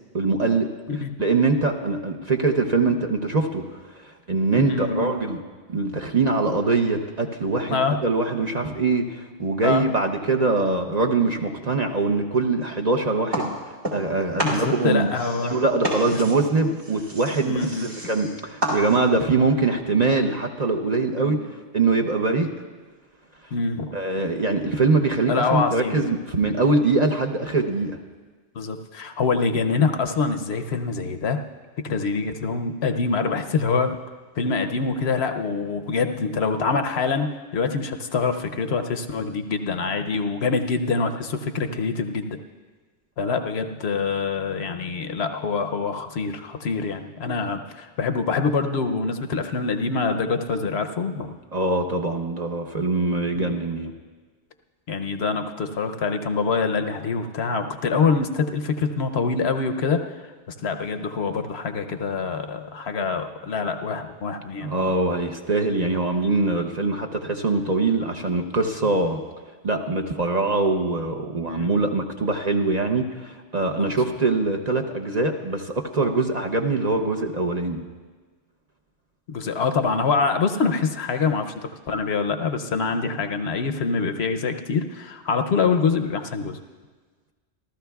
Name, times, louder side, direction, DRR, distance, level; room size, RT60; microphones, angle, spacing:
voice 1, 0.1-0.7 1.2-5.4 5.7-15.1 15.4-21.4 21.7-22.5 23.4-23.5 23.9-28.0 51.5-53.9 64.6-69.2 69.6-77.8, right 3 dB, 40° right, 2 dB, 0.7 m, -23 dB
voice 2, 0.9-1.2 4.6-5.1 7.7-8.0 9.6-9.8 14.4-15.6 16.1-16.2 17.4-17.9 21.2-21.4 23.5-23.9 25.3-26.0 28.6-31.4 31.8-34.0 34.4-42.4 43.2-51.3 53.3-53.6 54.9-64.7 71.5-71.8 79.3-86.6, left 4 dB, 65° left, 7 dB, 0.9 m, -25 dB
sound 1, 13.3-14.1 14.4-19.2, equal, 65° right, 3.4 m, -30 dB
28.0 x 13.0 x 2.3 m, 1.4 s
omnidirectional pair, 1.3 m